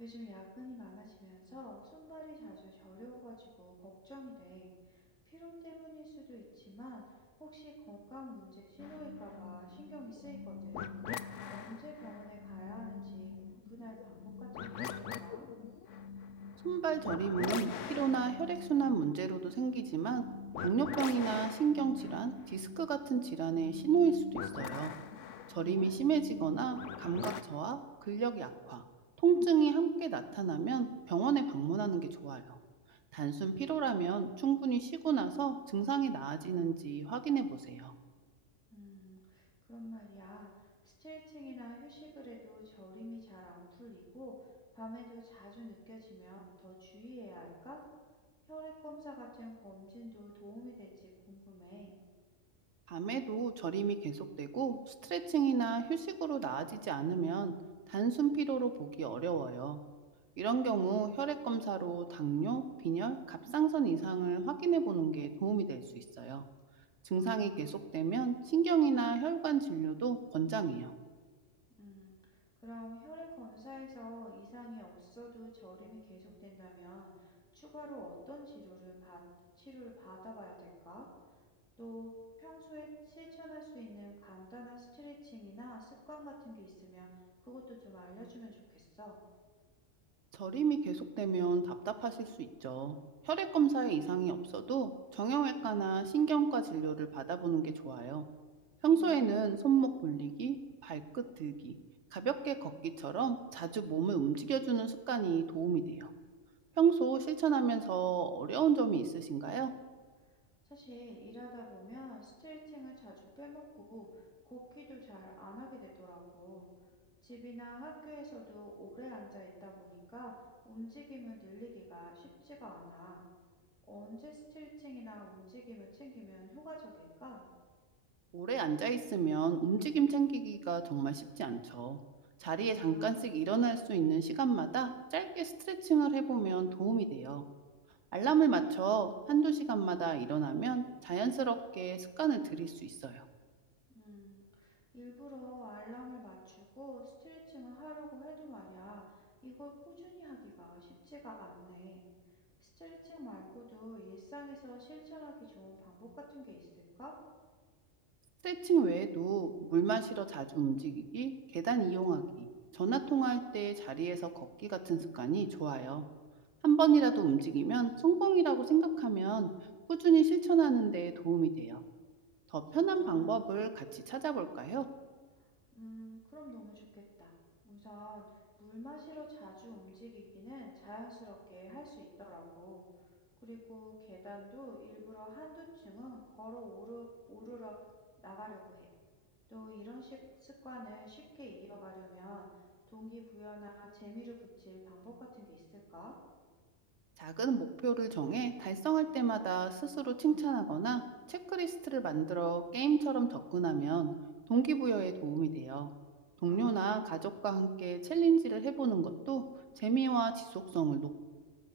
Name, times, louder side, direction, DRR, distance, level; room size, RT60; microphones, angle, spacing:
voice 1, 0.0-7.0 7.4-11.0 11.5-15.5 25.6-26.0 38.7-47.8 48.5-52.0 67.2-67.8 71.8-79.2 79.6-81.1 81.8-82.1 82.4-89.2 99.0-99.4 110.7-116.7 117.2-123.2 123.9-127.4 132.6-133.2 143.9-152.0 152.6-157.2 172.8-173.4 175.7-177.3 177.6-182.8 183.4-187.8 188.2-188.9 189.5-192.5 192.9-196.2 206.5-207.2, equal, 5° left, -4 dB, 3.5 m, -49 dB
sound 1, 8.8-27.4, left 8 dB, 80° left, 1.0 m, -44 dB
voice 2, 16.6-20.3 20.6-24.9 25.5-27.8 28.1-28.8 29.2-32.4 33.1-37.9 52.9-57.5 57.9-59.8 60.4-66.4 67.1-70.9 90.4-93.0 93.3-98.2 98.8-101.8 102.1-102.7 103.0-106.1 106.8-109.7 128.3-132.0 132.4-137.4 138.1-143.2 158.4-162.5 162.7-166.0 166.6-169.5 169.9-171.8 172.5-174.9 197.2-201.0 201.3-204.1 204.5-205.9 206.4-209.4 209.8-211.2, right 6 dB, 65° right, 10 dB, 1.2 m, -32 dB
17.5 x 6.3 x 8.3 m, 1.4 s
omnidirectional pair, 1.3 m